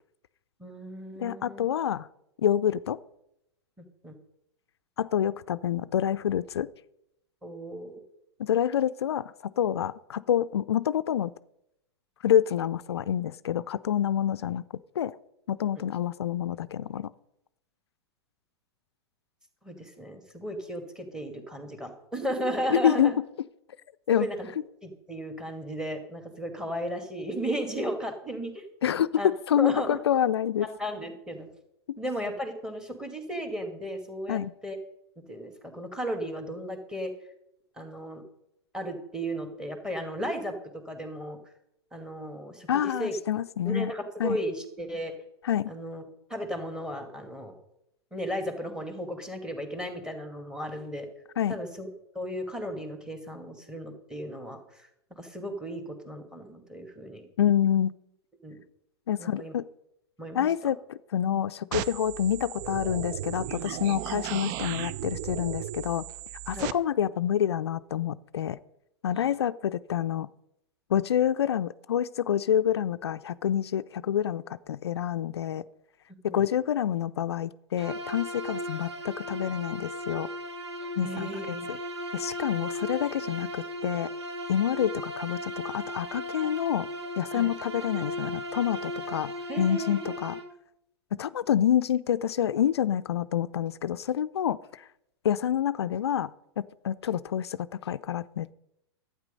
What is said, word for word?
うで、あとーん。はヨーグルト、うんうん。あとよく食べるのはドライフルーツ。おお。ドライフルーツは砂糖が過糖、もともとのフルーツの甘さはいいんですけど、過糖なものじゃなくて、もともとの甘さのものだけのもの。すごいですね。すごい気をつけている感じが。ですごいも、なんか、ピッっていう感じで、なんかすごい可愛らしいイメージを勝手に、あそんなこの、とはないであす。ったんですけど。でもやっぱりその食事制限でそうやはい。って、なんていうんですか、このカロリーはどんだけ、あの、あるっていうのって、やっぱりあの、ライザップとかでも、あの、食事ああ、制してます限、ね、なんね。かすはごい。いして、はあい。の、食べたものは、あの、ね、ライザップの方に報告しなければいけないみたいなのもあるんで、は多い。分そそういうカロリーの計算をするのっていうのは、なんかすごくいいことなのかなというふうに、うんうん。うん、でなんそか今う思いまライしズた。ップの食事法って見たことあるんですけど、あと私の会社の人もやってる人いるんですけど、あはそい。こまでやっぱ無理だなと思って、まあ、ライズアップでってあの、ごじゅうグラム、糖質 ごじゅうグラム かひゃくにじゅう、ひゃくグラム かっていうのを選んで、で、うんう ごじゅうグラム の場合って炭水化物全く食べれないんですよ。に、さんかげつ。で、しかもそれだけじゃなくって、芋類とかかぼちゃとか、あと赤系の野菜も食べれないんですよ。なんかトマトとか人参とか。トマト、人参って私はいいんじゃないかなと思ったんですけど、それも野菜の中ではやっぱちょっと糖質が高いからって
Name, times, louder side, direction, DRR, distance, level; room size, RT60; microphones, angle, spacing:
voice 1, 0.6-1.7 3.8-4.2 7.4-8.0 15.7-15.8 19.6-23.1 24.1-24.5 24.8-28.7 29.2-29.3 29.6-30.0 30.6-31.5 32.0-34.8 35.3-37.1 37.7-38.2 38.7-41.4 41.9-43.2 43.6-45.1 45.7-46.0 46.3-47.6 48.1-51.1 51.5-51.9 52.1-57.3 58.4-58.6 59.2-59.5 60.2-60.5 61.3-61.4 66.5-66.7 69.1-69.3 76.3-76.5 81.0-81.7 87.3-87.5 89.5-90.1, equal, 5° right, 5 dB, 2.2 m, -35 dB
voice 2, 1.2-2.1 2.4-3.0 5.0-6.7 8.4-11.3 12.2-14.6 15.0-15.1 15.5-17.1 22.7-23.1 24.1-24.3 28.8-30.7 34.3-34.5 42.7-43.9 44.2-44.4 45.4-45.7 51.4-51.6 57.4-58.0 59.1-59.6 60.3-66.1 66.5-68.6 69.0-70.3 70.9-75.6 76.3-80.3 81.0-81.8 82.1-84.1 84.5-86.9 87.2-90.4 91.2-94.8 95.2-98.5, left 10 dB, 75° left, 15 dB, 0.4 m, -27 dB
sound 1, 61.7-66.7, right 12 dB, 45° right, 0.6 m, -35 dB
Bowed string instrument, 77.8-90.5, equal, 90° right, 1.6 m, -36 dB
12.0 x 9.1 x 5.3 m, 0.81 s
hypercardioid pair, 105°, 14 cm